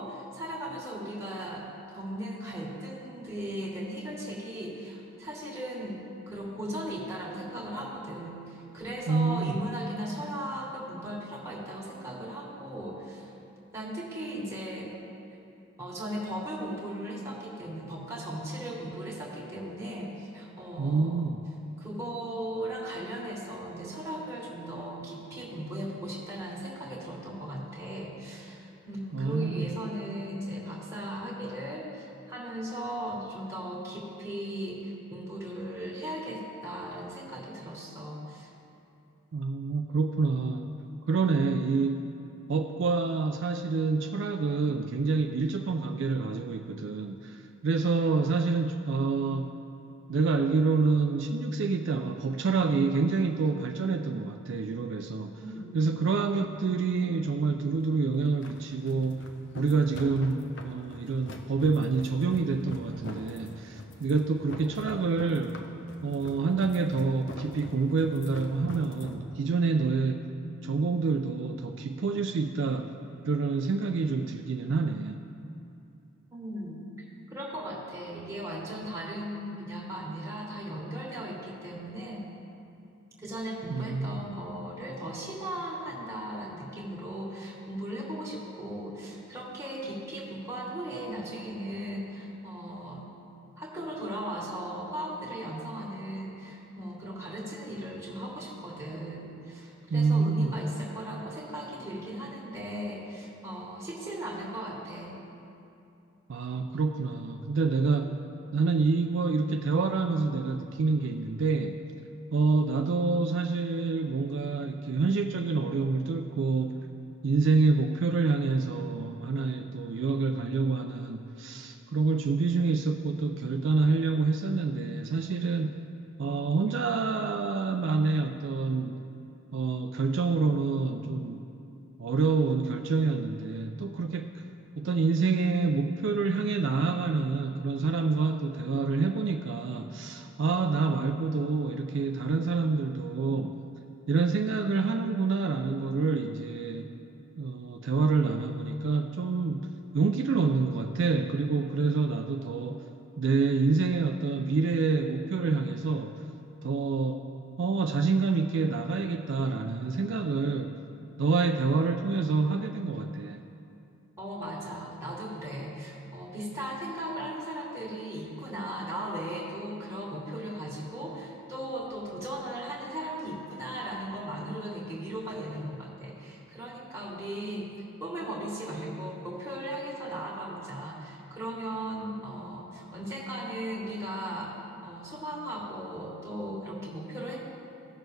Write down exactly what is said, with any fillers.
살아가면서 우리가 겪는 갈등들에 대한 해결책이 사실은 그런 고전에 있다라고 생각을 하거든. 그래서 음. 인문학이나 철학을 공부할 필요가 있다고 생각을 하고, 난 특히 이제 어, 전에 법을 공부를 했었기 때문에, 법과 정치를 공부를 했었기 때문에, 어, 음. 그거랑 관련해서 이제 철학을 좀 더 깊이 공부해보고 싶다라는 생각이 들었던 것 같아. 음, 그러기 음. 위해서는 이제 박사 학위를 하면서 좀 더 깊이 공부를 해야겠다라는 생각이 들었어. 아, 그렇구나. 그러네. 이 법과 사실은 철학은 굉장히 밀접한 관계를 가지고 있거든. 그래서 사실은 어 내가 알기로는 십육 세기 때 아마 법 철학이 굉장히 또 발전했던 것 같아, 유럽에서. 음, 그래서 그러한 것들이 정말 두루두루 영향을 미치고 우리가 지금 어, 이런 법에 많이 적용이 됐던 것 같은데 네가 또 그렇게 철학을 어, 한 단계 더 깊이 공부해 본다라고 하면 기존의 너의 전공들도 더 깊어질 수 있다라는 생각이 좀 들기는 하네. 음, 그럴 것 같아. 이게 완전 다른 분야가 아니라 다 연결되어 있기 때문에 그 전에 음, 공부했던 거를 더 심화한다라는 느낌으로 공부를 해보고 싶고, 그렇게 깊이 공부한 후에 나중에는, 어, 학교로 돌아와서 화학들을 양성하는, 어, 그런 가르치는 일을 좀 하고 싶거든. 그래서 의미가 음. 있을 거라고 생각이 들긴 하는데, 어, 쉽지는 않을 것 같아. 아, 그렇구나. 근데 내가, 나는 이거 이렇게 대화를 하면서 내가 느끼는 게 있는데, 어, 나도 사실 뭔가 이렇게 현실적인 어려움을 뚫고 인생의 목표를 향해서 하나의 또 유학을 가려고 하는 그런 걸 준비 중에 있었고 또 결단을 하려고 했었는데, 사실은, 어, 혼자만의 어떤, 어, 결정으로는 좀 어려운 결정이었는데 또 그렇게 어떤 인생의 목표를 향해 나아가는 그런 사람과 또 대화를 해보니까 아, 나 말고도 이렇게 다른 사람들도 이런 생각을 하는구나라는 거를 이제 어, 대화를 나눠보니까 좀 용기를 얻는 것 같아. 그리고 그래서 나도 더 내 인생의 어떤 미래의 목표를 향해서 더 어, 자신감 있게 나가야겠다라는 생각을 너와의 대화를 통해서 하게 된 것 같아. 어, 맞아. 나도 그래. 어, 비슷한 생각을 하는 사람들이 있구나. 나 외에도 그런 목표를 가지고 또, 또 도전을 하는 사람이 있구나라는 것만으로도 되게 위로가 되는 것 같아. 그러니까 우리 꿈을 버리지 말고 목표를 향해서 나아가 보자. 그러면, 어, 언젠가는 우리가, 어, 소망하고 또 그렇게 목표를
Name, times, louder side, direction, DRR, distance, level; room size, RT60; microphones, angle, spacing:
voice 1, 0.0-1.7 1.9-13.3 13.7-14.9 15.8-21.3 21.8-38.5 55.4-56.0 76.3-76.8 77.3-82.3 83.2-93.1 93.6-105.2 164.2-184.6 184.8-187.4, right 1 dB, 15° right, -5 dB, 1.6 m, -37 dB
voice 2, 9.1-9.6 20.8-21.4 29.1-29.7 39.3-40.7 41.1-42.0 42.5-49.5 50.1-55.4 55.7-65.6 66.0-70.3 70.6-72.9 73.2-75.2 83.7-84.3 99.9-100.5 106.3-108.2 108.5-111.8 112.3-116.9 117.2-125.8 126.2-129.0 129.5-131.5 132.0-134.4 134.8-143.5 144.1-146.9 147.4-152.9 153.2-156.2 156.6-157.3 157.6-160.8 161.2-163.4, right 4 dB, 60° right, 5 dB, 0.3 m, -27 dB
sound 1, 55.8-69.2, left 1 dB, 55° left, 0.7 m, -45 dB
16.0 x 6.3 x 3.3 m, 2.7 s
head